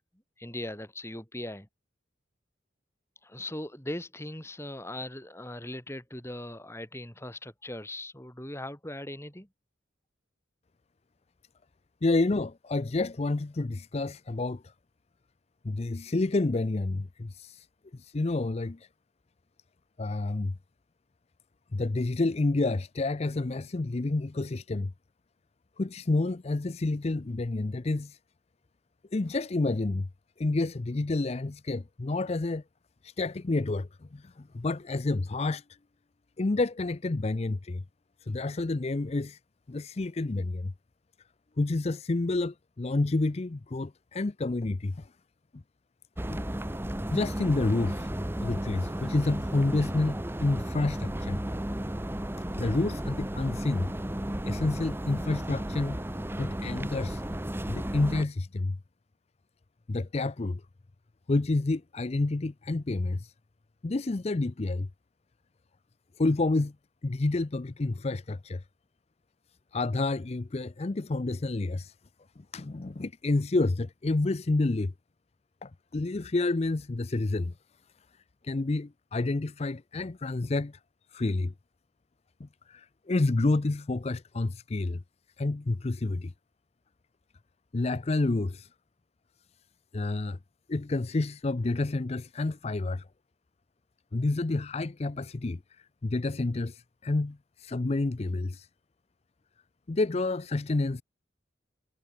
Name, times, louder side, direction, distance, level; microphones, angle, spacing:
voice 1, 0.4-1.7 3.2-9.5, left 1 dB, 15° left, 3.4 m, -39 dB
voice 2, 12.0-14.7 15.6-17.7 17.9-18.9 20.0-20.6 21.7-24.9 25.8-28.2 29.1-30.1 30.4-32.6 33.0-35.6 36.4-37.8 38.2-39.4 39.7-40.7 41.6-45.1 45.5-45.6 46.3-46.4 47.1-48.1 48.4-51.4 52.6-53.9 54.4-56.0 56.4-57.2 57.7-58.8 59.9-60.6 61.3-63.3 63.8-64.9 66.2-66.7 67.0-68.6 69.7-71.9 72.4-74.9 75.6-77.5 78.4-80.8 81.1-81.5 82.4-85.0 85.4-86.3 87.7-88.7 89.9-90.4 90.7-93.0 94.1-98.7 99.9-101.0, left 2 dB, 35° left, 0.5 m, -29 dB
sound 1, 46.2-58.3, right 1 dB, 10° right, 1.0 m, -34 dB
head